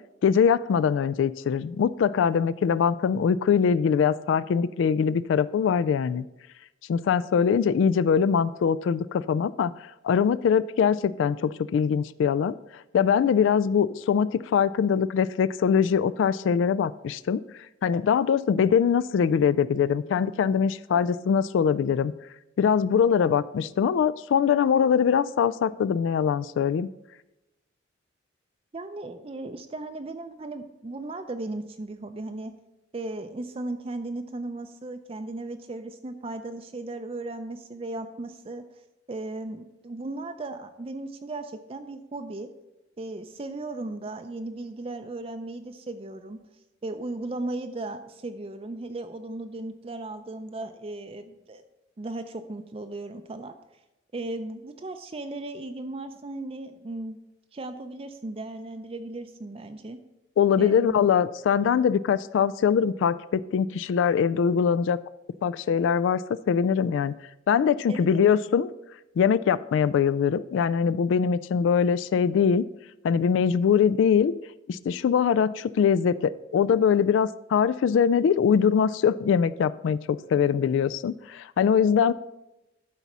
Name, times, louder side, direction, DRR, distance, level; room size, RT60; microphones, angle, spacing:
voice 1, 0.2-6.3 6.9-9.7 10.0-17.4 17.8-22.1 22.6-26.9 60.4-65.0 65.4-66.2 66.5-67.1 67.5-68.7 69.2-72.6 73.0-74.3 74.7-82.1, left 7 dB, 85° left, 18 dB, 0.3 m, -22 dB
voice 2, 28.7-32.5 32.9-38.6 39.1-42.5 43.0-46.4 46.8-51.6 52.0-53.6 54.1-57.2 57.5-60.0 60.6-61.1 67.9-68.3, right 2 dB, 30° right, 8 dB, 0.4 m, -36 dB
12.0 x 4.1 x 6.0 m, 0.95 s
head